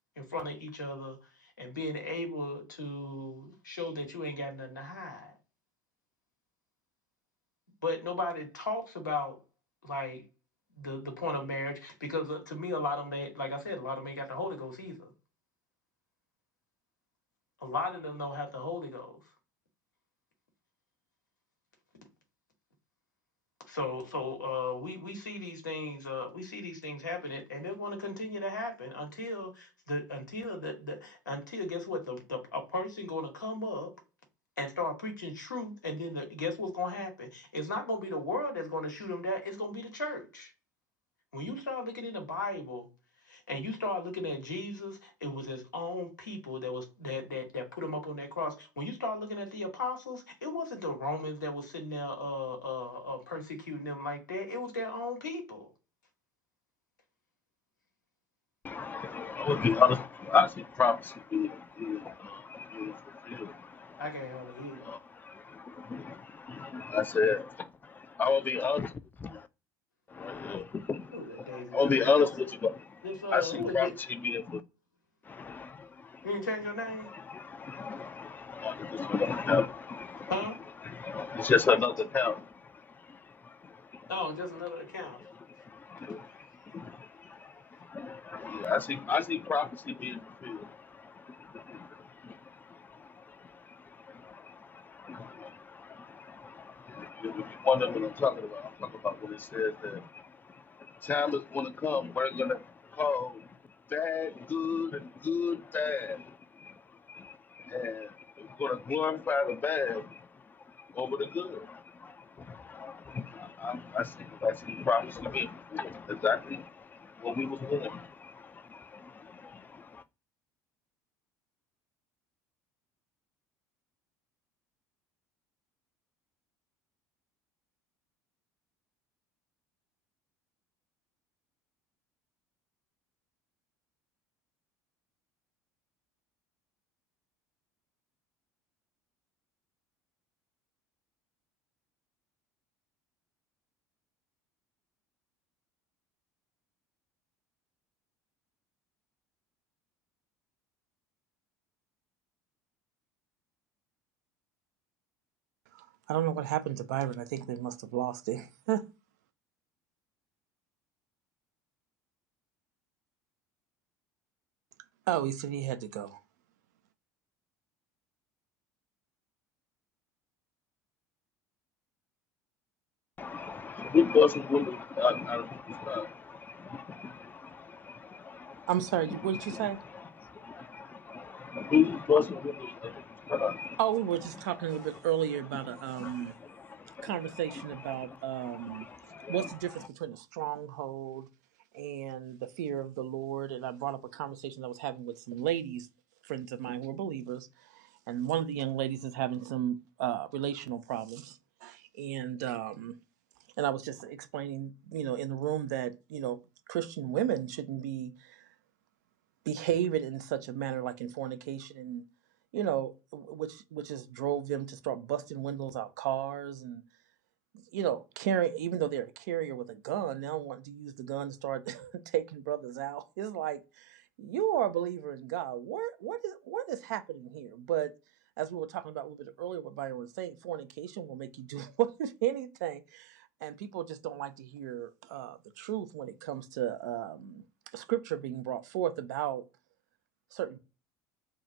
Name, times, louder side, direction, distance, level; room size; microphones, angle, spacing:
voice 1, 0.2-5.3 7.8-9.4 9.8-10.2 10.8-15.1 17.6-19.2 23.7-33.9 34.6-40.5 41.3-42.9 43.2-55.7 64.0-64.9 71.1-72.3 73.0-74.0 76.2-77.1 80.3-80.6 84.1-85.2 86.4-86.5, left 2 dB, 85° left, 1.0 m, -36 dB
voice 2, 58.6-64.0 64.7-68.9 69.2-69.5 70.1-72.9 73.3-73.9 74.2-74.6 75.3-76.3 77.1-80.3 80.8-82.8 83.1-84.1 85.6-100.2 100.5-103.5 103.9-106.7 107.1-110.3 110.9-120.0 173.2-178.7 179.5-179.7 180.2-183.8 186.0-187.1 187.9-188.0 188.4-189.4, left 5 dB, 20° left, 0.4 m, -32 dB
voice 3, 155.7-158.9 165.1-166.2 178.7-179.8 183.8-186.3 187.0-188.9 189.3-191.3 191.7-195.9 196.2-197.5 197.7-202.9 203.6-206.4 206.7-208.5 209.5-212.0 212.5-216.8 217.7-227.9 228.4-237.4 237.7-239.4 240.3-240.6, right 11 dB, 70° right, 0.4 m, -34 dB
2.7 x 2.3 x 3.9 m
figure-of-eight pair, 65°, 10 cm